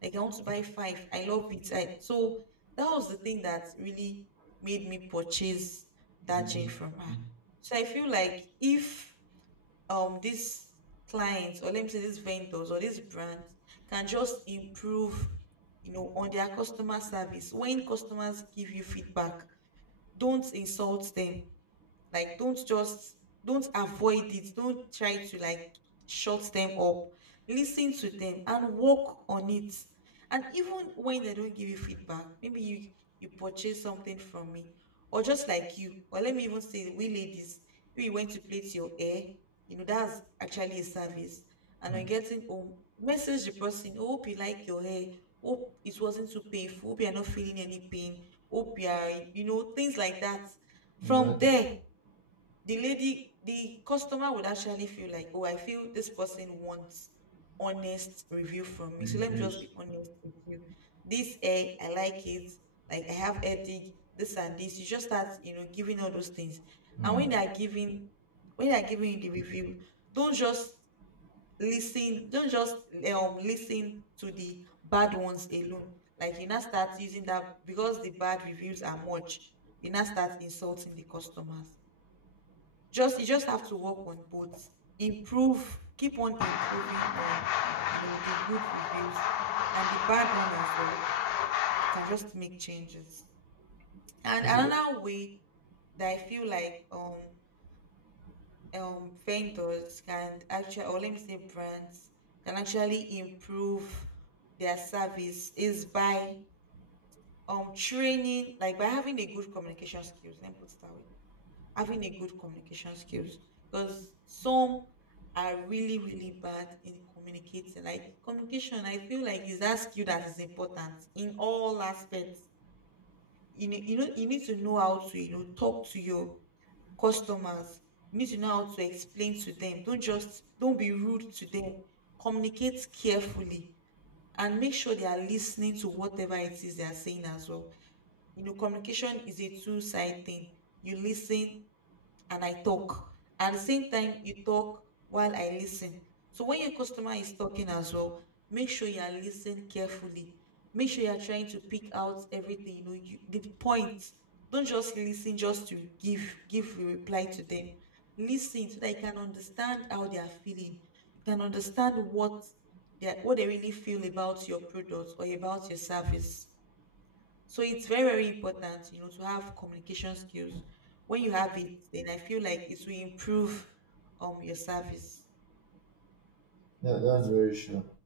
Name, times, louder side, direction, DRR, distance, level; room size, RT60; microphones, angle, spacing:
voice 1, 0.0-2.3 2.8-4.2 4.6-5.8 6.3-7.2 7.6-8.3 8.6-9.1 9.9-10.6 11.1-13.4 13.9-15.3 15.8-19.3 20.1-21.4 22.1-23.1 23.4-25.6 26.1-26.9 27.5-29.8 30.3-32.8 33.2-34.7 35.1-37.5 37.9-39.3 39.7-40.1 40.4-41.4 41.8-42.7 43.0-45.1 45.4-45.6 45.8-48.2 48.5-50.4 51.0-51.7 52.6-57.0 57.6-60.6 61.0-62.4 62.9-63.8 64.2-66.6 67.0-68.0 68.6-69.7 70.1-70.7 71.6-73.9 74.2-74.5 74.8-75.9 76.2-79.4 79.8-81.6 82.9-84.5 85.0-87.4 87.9-89.2 89.7-91.0 91.9-93.1 94.2-95.3 96.0-97.3 98.7-101.9 102.5-104.1 104.6-106.3 107.5-110.5 110.8-111.0 111.8-113.4 113.7-114.0 114.3-114.8 115.3-118.0 118.3-122.3 123.5-126.3 127.0-127.7 128.1-131.7 132.2-133.6 134.4-137.6 138.4-140.4 140.8-141.5 142.3-143.0 143.4-144.6 145.1-146.0 146.4-148.1 148.5-150.3 150.7-154.1 154.5-157.7 158.2-160.7 161.3-162.3 163.0-166.4 167.5-170.6 171.1-173.6 174.2-175.0, right 2 dB, 10° right, 4 dB, 2.4 m, -33 dB
voice 2, 6.4-6.7 7.0-7.2 41.9-42.1 51.0-51.4 59.0-59.6 67.0-67.3 94.4-94.7 170.5-170.6 176.8-177.9, right 7 dB, 50° right, 5 dB, 1.9 m, -31 dB
sound 1, 86.4-92.2, left 12 dB, 75° left, 2.2 m, -31 dB
23.0 x 21.0 x 2.2 m, 0.34 s
omnidirectional pair, 3.5 m